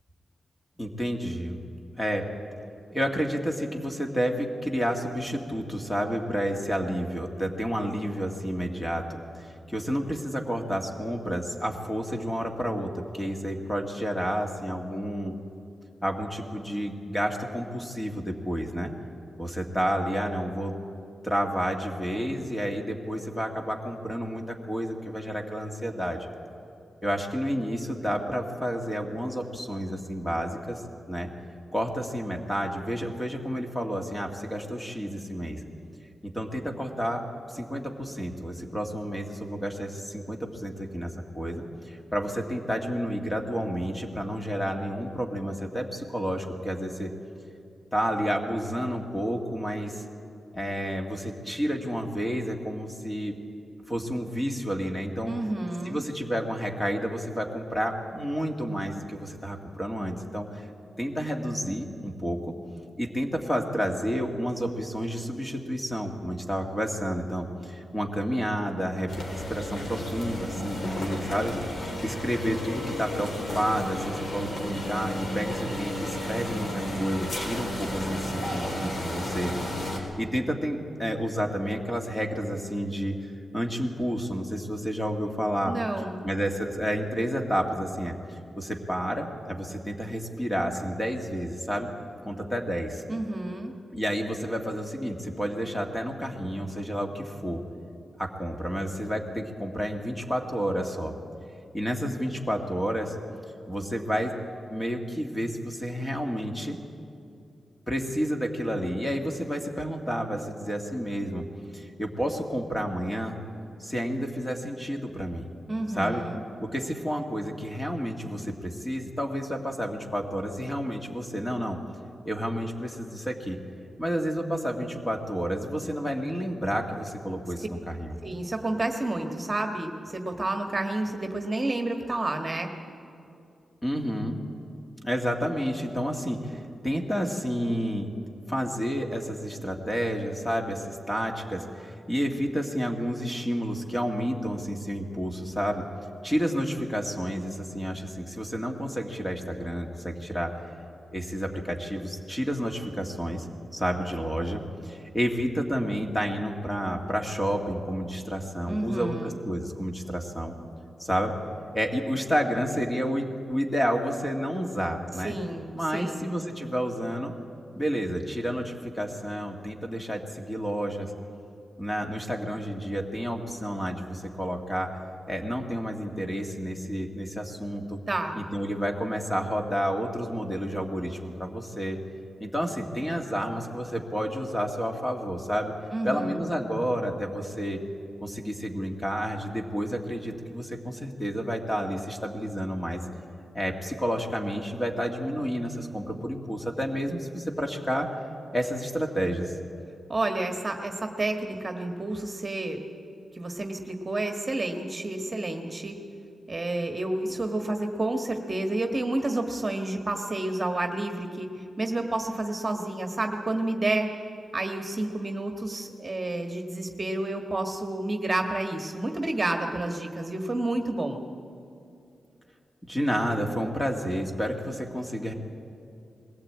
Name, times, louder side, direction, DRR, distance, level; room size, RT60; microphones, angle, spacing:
voice 1, 0.8-1.6 2.0-2.3 2.9-15.4 16.0-18.9 19.4-20.8 21.2-26.3 27.0-30.8 31.1-31.3 31.7-35.6 36.2-47.1 47.9-50.0 50.5-53.3 53.9-55.3 55.8-60.7 61.0-62.5 63.0-79.5 80.0-85.7 86.2-88.1 88.6-91.9 92.3-93.0 93.9-97.6 98.2-101.1 101.7-103.2 103.7-104.3 104.7-106.8 107.9-111.4 111.7-113.4 113.8-115.5 115.9-116.2 116.6-121.8 122.2-123.6 124.0-128.2 133.8-134.4 135.0-138.1 138.5-145.9 146.2-150.6 151.1-153.5 153.7-160.6 161.0-161.4 161.7-165.4 165.7-167.3 167.8-171.1 171.8-175.0 175.3-178.0 178.3-182.0 182.4-185.7 186.0-187.8 188.2-193.0 193.5-198.1 198.5-199.5 222.8-225.3, equal, 15° left, 2 dB, 2.1 m, -30 dB
voice 2, 55.3-56.0 85.6-86.2 93.1-93.7 115.7-116.4 128.2-132.7 158.7-159.4 165.2-166.3 178.1-178.4 185.9-186.4 200.1-202.8 203.3-206.0 206.5-214.1 214.5-221.2, right 2 dB, 30° right, 4 dB, 1.5 m, -30 dB
sound 1, 69.1-80.0, left 1 dB, 55° left, 3.5 m, -33 dB
21.5 x 16.0 x 8.8 m, 2.6 s
wide cardioid pair, 105°, 0 cm